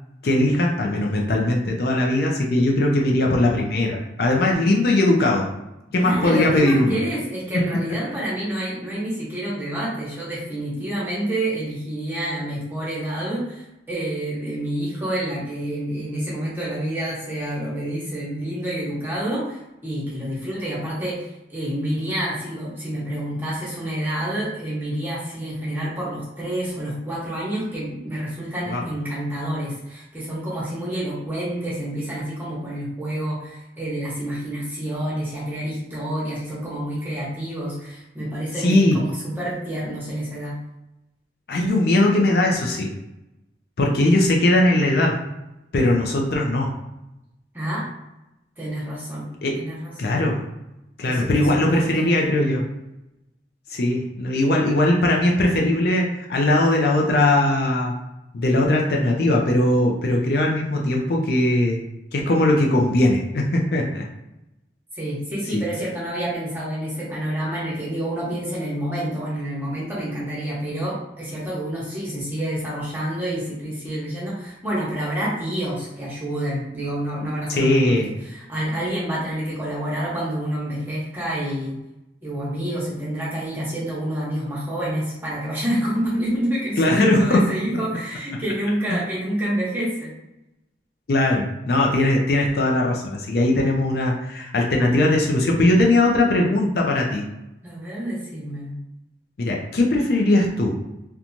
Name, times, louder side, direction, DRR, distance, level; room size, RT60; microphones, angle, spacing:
voice 1, 0.2-5.5 5.9-7.0 28.7-28.9 38.6-39.0 41.5-42.9 43.8-45.2 45.7-46.7 49.4-49.6 50.0-50.4 51.0-52.6 53.7-57.9 58.3-61.8 62.1-64.0 65.5-65.6 77.5-78.1 86.8-87.5 91.1-97.3 99.4-100.8, left 1 dB, 60° left, 0 dB, 0.4 m, -20 dB
voice 2, 6.0-40.6 47.5-47.9 48.6-50.3 51.0-52.1 65.0-77.7 78.0-81.8 82.2-90.1 97.6-98.8, right 1 dB, 10° right, -7 dB, 0.9 m, -28 dB
2.9 x 2.2 x 2.6 m, 0.92 s
head